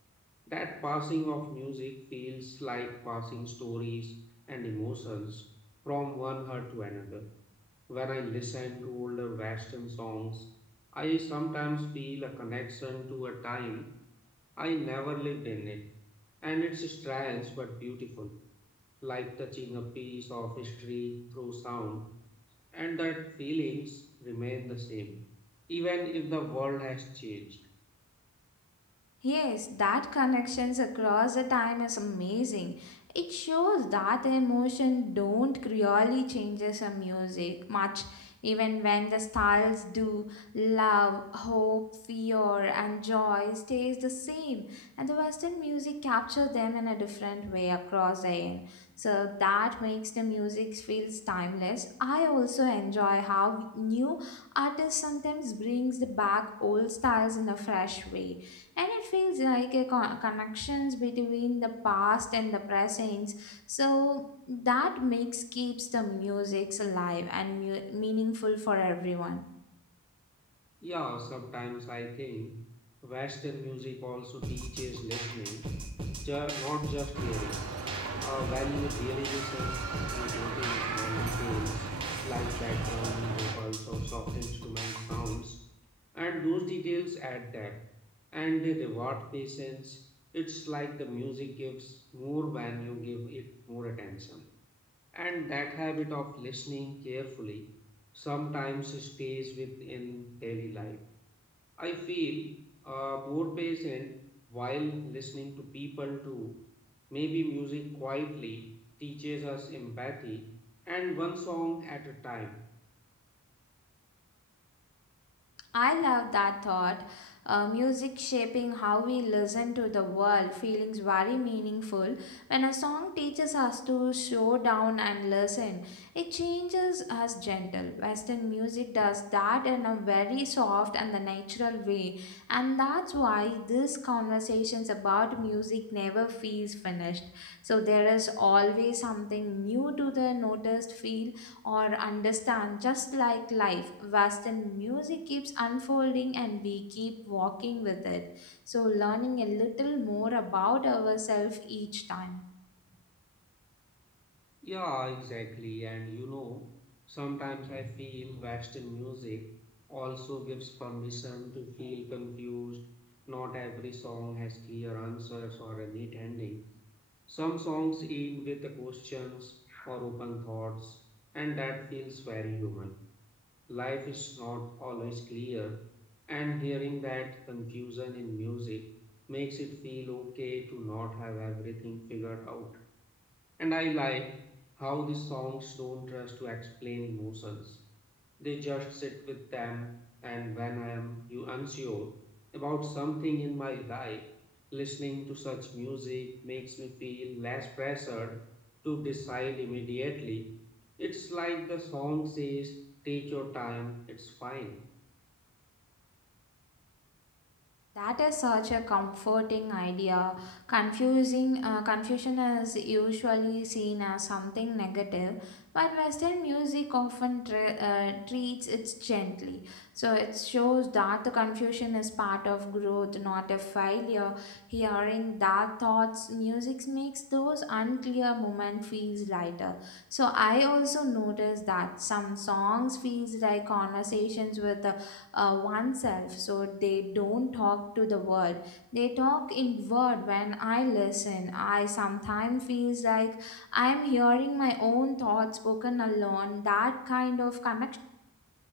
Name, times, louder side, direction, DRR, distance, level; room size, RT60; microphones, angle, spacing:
voice 1, 0.5-4.2 4.5-5.5 5.8-7.3 7.9-10.5 10.9-13.9 14.6-15.9 16.4-18.3 19.0-22.1 22.7-25.2 25.7-27.6 70.8-72.6 73.0-75.6 76.1-77.7 78.2-79.8 80.1-81.9 82.2-85.7 86.1-87.8 88.3-90.1 90.3-94.4 95.1-97.6 98.1-101.0 101.8-104.2 104.5-106.5 107.1-108.7 109.0-110.5 110.9-112.6 154.6-156.7 157.1-159.5 159.9-162.8 163.3-166.6 167.3-171.0 171.3-173.0 173.7-175.8 176.3-178.9 179.3-182.7 183.6-184.4 184.8-187.8 188.4-189.9 190.2-192.1 192.5-194.3 194.7-198.4 198.8-200.5 201.0-202.8 203.0-204.8, equal, 5° left, 4 dB, 0.8 m, -37 dB
voice 2, 29.2-69.5 115.7-152.4 208.0-248.0, left 4 dB, 70° left, 10 dB, 0.7 m, -29 dB
sound 1, 74.4-85.4, right 2 dB, 25° right, 0.8 m, -39 dB
sound 2, 77.1-83.6, right 3 dB, 75° right, 1.0 m, -36 dB
7.8 x 6.1 x 7.6 m, 0.83 s
head